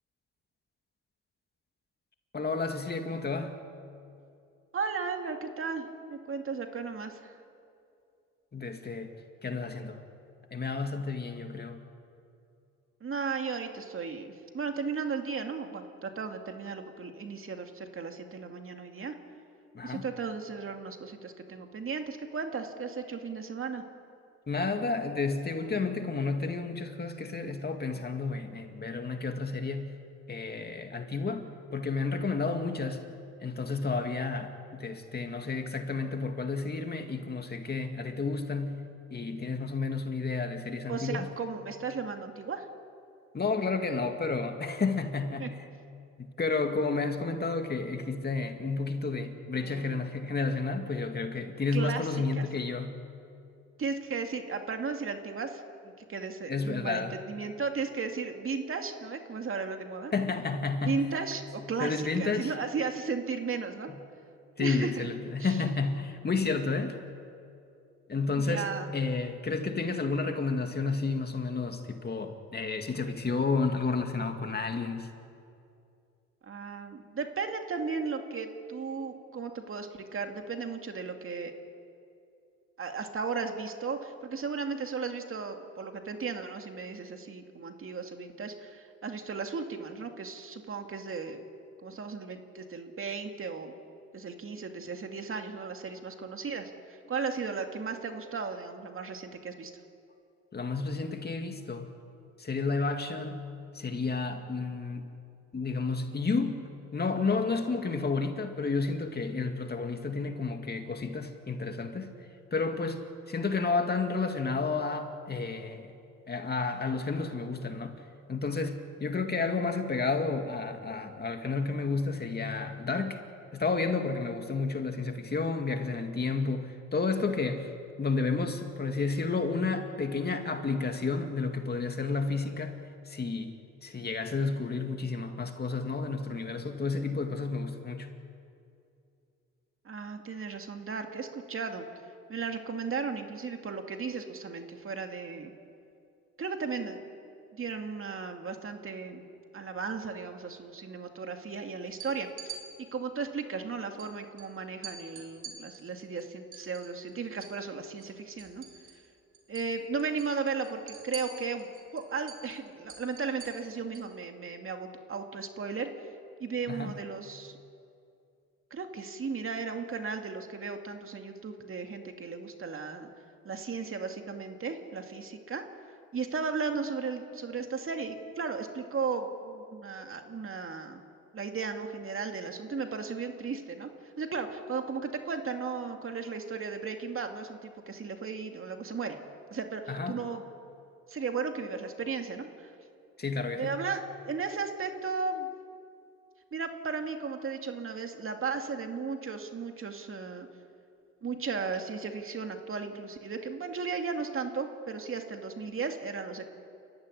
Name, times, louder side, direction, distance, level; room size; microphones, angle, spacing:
voice 1, 2.3-3.6 8.5-9.1 9.4-10.0 10.5-11.8 19.7-20.0 24.5-29.9 30.3-33.0 33.4-41.3 43.3-45.7 46.2-52.9 56.5-57.1 60.1-61.1 61.8-62.5 64.6-67.0 68.1-75.1 100.5-101.9 102.4-103.4 103.7-105.1 105.5-112.1 112.5-115.9 116.3-118.0 118.3-123.2 123.5-127.7 128.0-132.8 133.1-133.5 133.8-138.1 166.7-166.9 189.9-190.2 193.2-193.8, left 4 dB, 30° left, 2.2 m, -31 dB
voice 2, 4.7-7.3 13.0-19.1 19.8-23.8 40.9-42.7 45.4-45.5 49.6-50.1 51.7-52.1 52.3-52.4 53.8-60.1 60.9-63.9 64.6-65.1 65.4-65.6 68.4-68.9 76.4-81.5 82.8-91.4 91.8-93.7 94.1-99.7 139.8-141.9 142.3-145.5 146.4-147.0 147.5-149.2 149.5-152.6 152.9-158.6 159.5-161.7 161.9-165.9 166.4-167.6 168.7-173.1 173.4-175.7 176.1-181.0 181.3-183.9 184.2-189.2 189.5-190.4 191.1-192.7 193.6-194.0 194.3-195.5 196.5-200.5 201.2-206.5, right 5 dB, 45° right, 2.4 m, -35 dB
sound 1, 151.9-152.6 154.0-154.1 154.4-154.5 154.8-157.6 157.9-159.1 159.3-159.7 160.0-164.1, right 7 dB, 75° right, 4.1 m, -46 dB
29.0 x 14.5 x 9.9 m
cardioid pair, 90°, 30 cm